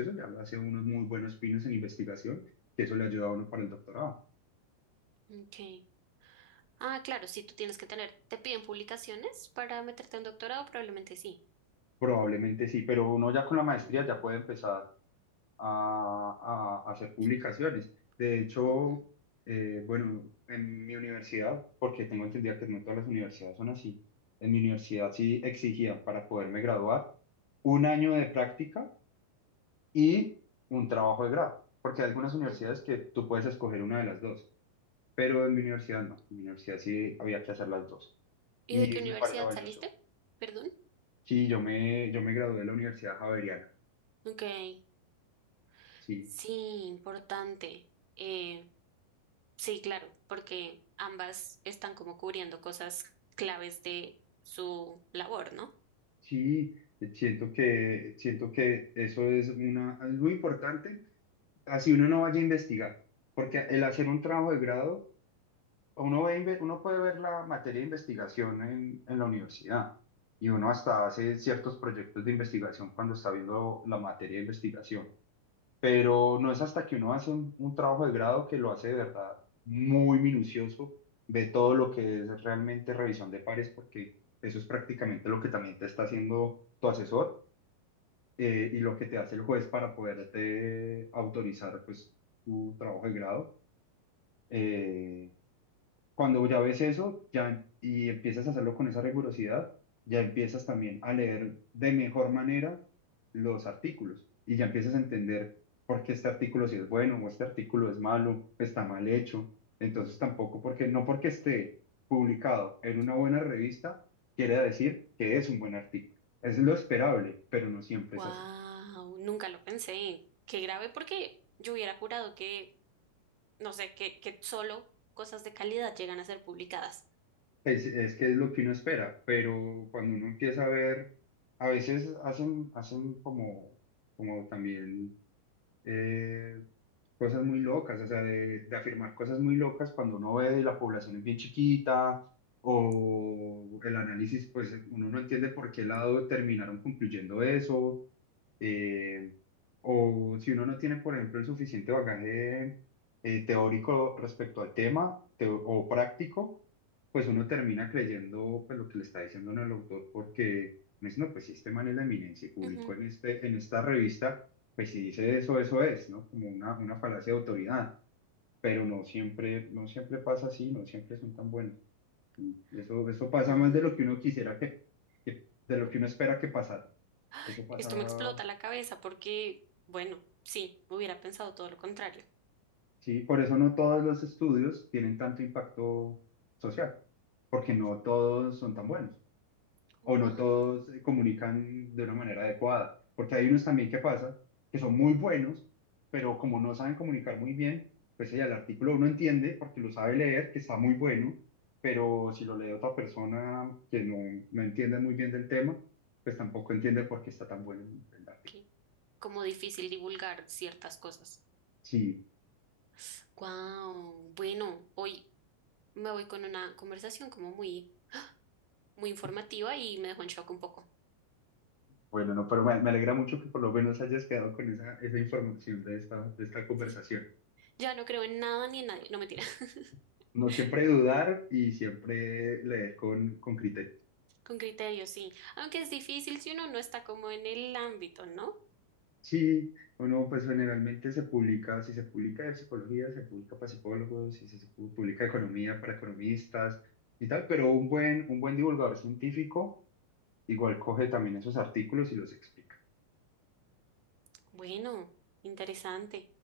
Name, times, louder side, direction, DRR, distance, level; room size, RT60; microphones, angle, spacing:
voice 1, 0.0-2.4 2.8-4.1 12.0-14.9 15.6-17.8 18.2-19.0 19.5-23.9 24.4-27.0 27.6-28.9 29.9-30.3 30.7-31.5 31.8-34.4 35.2-38.0 38.7-39.7 41.3-43.6 46.1-46.3 56.2-56.7 57.0-61.0 61.7-62.9 63.4-65.0 66.0-69.9 70.4-75.1 75.8-79.3 79.7-80.9 81.3-83.7 83.9-84.1 84.4-86.5 86.8-87.3 88.4-92.0 92.5-93.4 94.5-95.3 96.2-97.6 97.8-99.6 100.1-102.8 103.3-104.2 104.5-105.5 105.9-109.4 109.8-111.7 112.1-113.9 114.4-116.0 116.4-118.3 127.6-131.1 131.6-133.7 134.2-135.1 135.8-136.6 137.2-142.2 142.6-147.9 148.6-149.3 149.8-152.7 153.2-155.1 155.4-156.5 157.1-160.7 161.0-164.3 164.8-167.9 168.6-171.7 172.4-174.7 175.7-176.8 177.5-178.3 183.1-186.1 186.6-186.9 187.5-189.1 190.1-192.9 193.2-194.3 194.7-195.6 196.1-197.8 198.2-201.3 201.8-205.8 206.3-208.2 211.8-212.2 222.1-227.2 230.3-233.9 239.2-246.7 247.2-249.7 250.5-252.3, left 7 dB, 85° left, 3 dB, 1.1 m, -31 dB
voice 2, 5.3-5.8 6.2-11.4 13.8-14.1 18.9-19.0 32.5-32.8 38.7-39.9 40.4-40.7 44.3-44.8 45.7-46.0 46.4-47.8 48.2-48.7 49.6-53.0 53.4-54.1 54.5-55.7 81.6-81.7 118.1-120.2 120.5-121.3 121.6-122.7 123.6-124.8 125.2-127.0 162.6-162.9 172.7-172.8 173.5-174.0 177.3-179.6 179.9-180.2 180.5-182.2 190.2-190.7 208.5-208.6 209.2-211.4 212.9-215.2 216.0-217.8 218.1-218.3 219.0-220.6 226.9-227.0 227.8-229.9 230.5-230.7 234.5-238.5 254.5-255.1 255.4-256.2, right 10 dB, 75° right, 11 dB, 2.5 m, -40 dB
11.0 x 4.8 x 6.3 m, 0.39 s
omnidirectional pair, 4.0 m